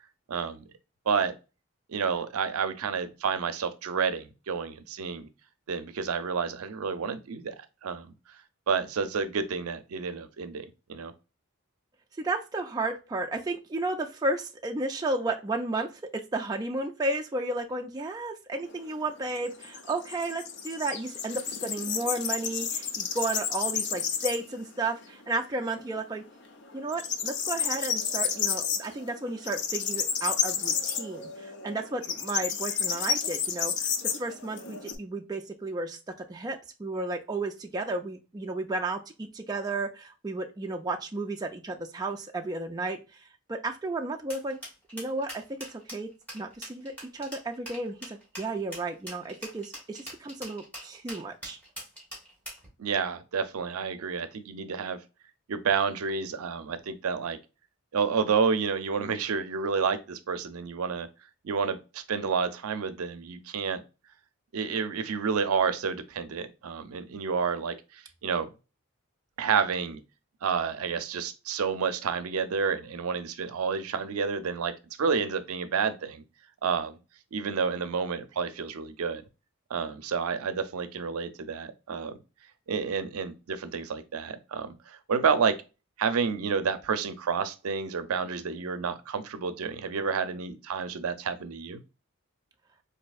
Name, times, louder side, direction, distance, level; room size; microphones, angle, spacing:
voice 1, 0.3-0.6 1.1-1.3 1.9-5.3 5.7-8.4 8.7-11.1 52.8-55.0 55.5-57.4 57.9-61.1 61.4-63.8 64.5-68.5 69.4-70.0 70.4-74.7 75.0-76.2 76.6-77.0 77.3-79.2 79.7-82.2 82.7-85.6 86.0-91.8, right 5 dB, 85° right, 0.5 m, -30 dB
voice 2, 12.2-16.0 16.3-26.2 26.7-36.0 36.3-43.2 43.5-44.6 44.9-45.4 45.7-46.1 46.3-51.6, right 2 dB, 15° right, 0.3 m, -33 dB
sound 1, 18.7-24.6 24.9-25.0 25.4-26.2 26.5-34.9, left 7 dB, 50° left, 0.4 m, -31 dB
sound 2, 44.3-52.7, right 1 dB, 5° left, 1.4 m, -42 dB
4.1 x 2.7 x 2.2 m
head